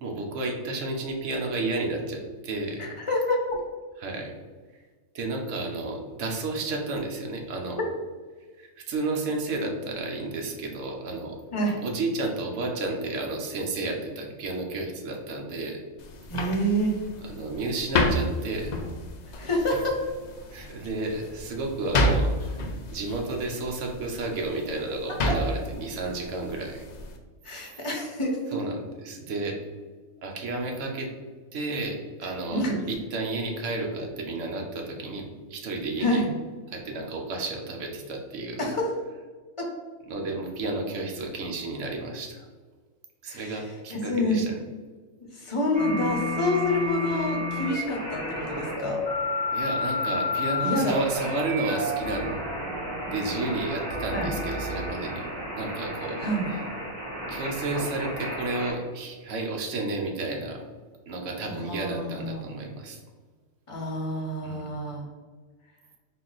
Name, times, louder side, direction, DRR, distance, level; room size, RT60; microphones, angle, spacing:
voice 1, 0.0-2.8 4.0-4.3 5.1-7.8 8.6-11.4 11.8-15.8 17.2-18.7 20.5-22.3 22.9-26.8 28.5-29.6 30.2-31.1 31.5-32.6 32.9-36.2 36.7-38.7 40.1-42.5 43.2-44.5 49.5-52.3 53.0-55.3 55.5-56.2 57.3-60.6 61.1-63.0 64.4-64.6, right 2 dB, 75° right, 1 dB, 1.1 m, -32 dB
voice 2, 2.8-3.6 11.5-11.8 16.3-17.0 19.4-20.0 25.3-25.4 27.4-28.6 32.2-32.8 36.0-36.3 38.6-38.9 39.6-39.7 43.3-44.4 45.3-49.0 50.6-50.9 54.1-54.3 56.2-56.5 61.5-62.4 63.7-65.1, left 1 dB, 30° left, -2 dB, 0.7 m, -28 dB
sound 1, 16.0-27.2, left 1 dB, 85° left, 0.3 m, -31 dB
sound 2, 45.7-58.7, left 2 dB, 20° right, 1.4 m, -31 dB
3.8 x 2.4 x 3.8 m, 1.4 s
omnidirectional pair, 1.3 m